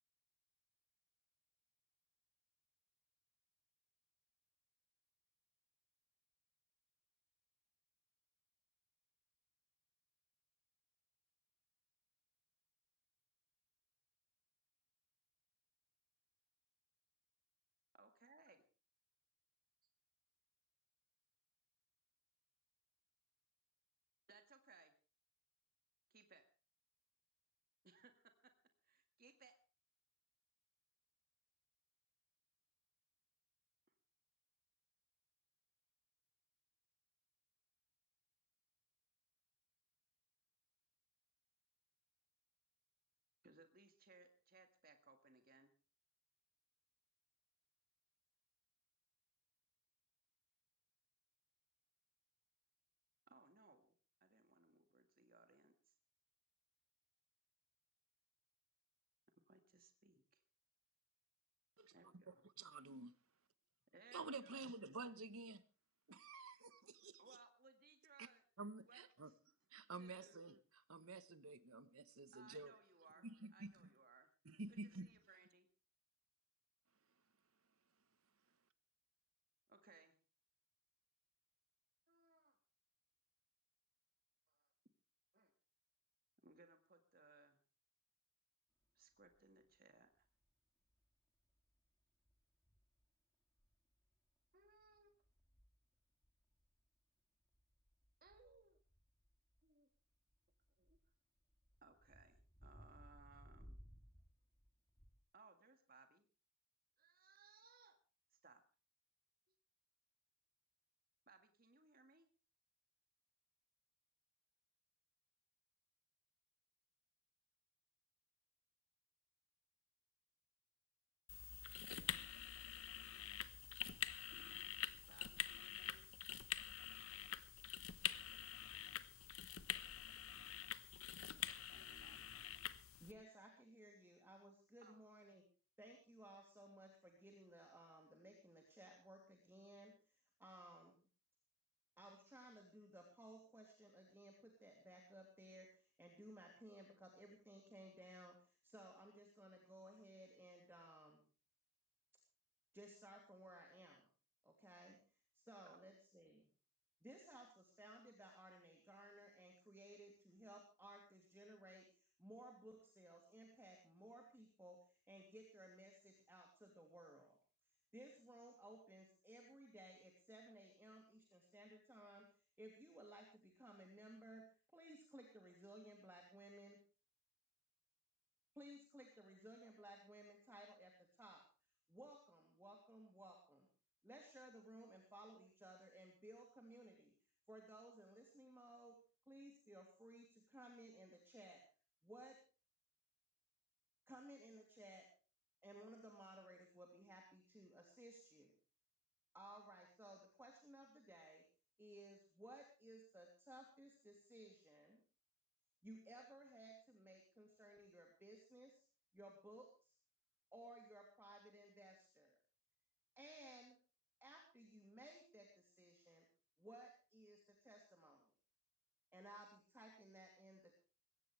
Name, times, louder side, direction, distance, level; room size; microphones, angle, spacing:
voice 1, 18.0-18.6 24.3-24.9 26.1-26.5 27.8-28.5 28.8-29.5 43.4-45.7 53.3-53.9 54.2-55.9 59.5-60.4 61.9-62.4 63.9-64.7 67.2-68.4 68.8-69.4 70.0-70.4 72.3-74.3 74.7-75.7 79.7-80.2 82.1-82.6 84.5-84.7 85.3-85.5 86.4-87.6 89.0-90.3 94.5-95.1 98.2-98.8 99.6-99.9 100.8-101.0 101.8-103.8 105.3-106.3 107.0-108.0 108.4-108.6 111.3-112.3 124.3-126.0 131.7-132.2 134.8-135.0 155.7-155.8, right 4 dB, 40° right, 1.9 m, -66 dB
voice 2, 61.8-63.2 64.1-65.6 66.1-67.2 68.2-68.3 68.6-69.3 69.7-70.6 70.9-72.7 73.2-73.9 74.4-75.1, right 3 dB, 75° right, 1.2 m, -51 dB
sound 1, 88.8-88.9 89.1-89.7 90.1-90.5 90.9-91.0 91.4-92.0 92.2-93.1 93.5-94.2 94.5-96.8 97.4-105.2, equal, 15° left, 4.2 m, -64 dB
sound 2, 121.3-133.1, left 10 dB, 70° left, 1.1 m, -47 dB
voice 3, 133.0-135.4 135.8-139.9 140.4-141.0 142.0-151.3 152.7-154.1 154.4-155.0 155.3-156.5 157.0-167.4 167.9-172.3 172.6-176.8 178.5-180.9 181.2-181.4 181.9-183.7 184.0-187.1 187.5-189.0 189.3-191.6 192.0-192.4 194.1-195.1 195.6-198.5 199.3-201.4 201.8-205.0 205.8-208.8 209.1-209.9 210.5-212.3 213.2-213.7 214.2-216.2 216.6-218.2 219.1-220.7, right 1 dB, 10° right, 2.9 m, -60 dB
21.0 x 17.0 x 3.3 m
head